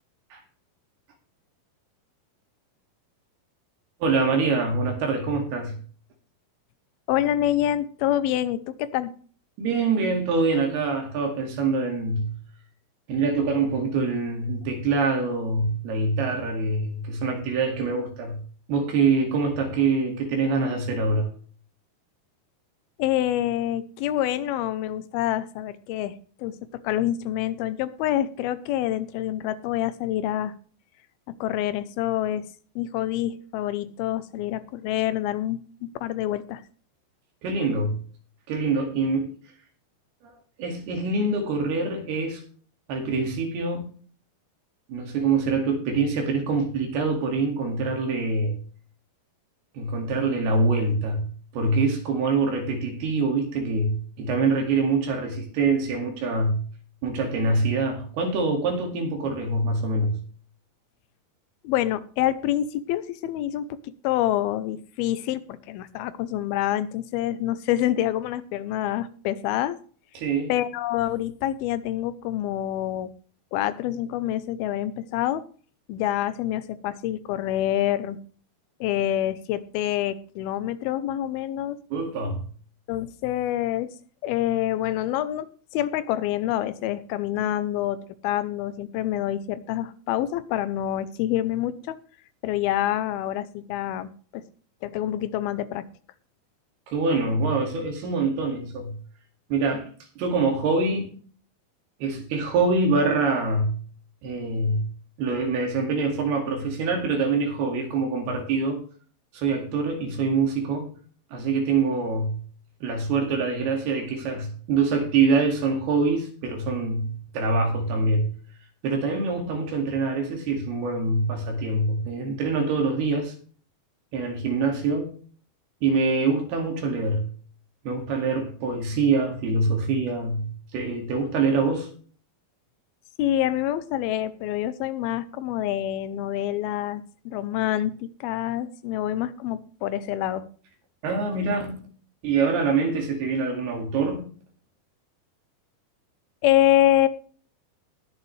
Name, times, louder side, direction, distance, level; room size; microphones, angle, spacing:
voice 1, 4.0-5.8 9.6-12.4 13.1-18.4 18.7-21.3 37.4-38.0 38.5-39.3 40.6-42.4 42.9-43.8 44.9-48.6 49.8-56.6 57.0-60.2 70.2-70.5 81.9-82.4 96.9-99.0 99.5-99.9 100.2-101.2 102.0-103.8 104.2-104.8 105.2-108.8 109.3-110.9 111.3-112.4 112.8-118.3 118.8-123.3 124.1-125.1 125.8-127.3 127.9-131.9 141.0-141.7 142.2-144.2, right 3 dB, 90° right, 4.2 m, -25 dB
voice 2, 7.1-9.1 23.0-30.5 31.3-32.5 32.8-36.6 61.6-69.8 70.5-73.1 73.5-75.5 75.9-78.2 78.8-81.8 82.9-83.9 84.2-92.0 92.4-94.4 94.8-95.9 133.2-140.5 146.4-147.1, left 12 dB, 80° left, 2.6 m, -26 dB
20.0 x 7.0 x 3.3 m
omnidirectional pair, 4.4 m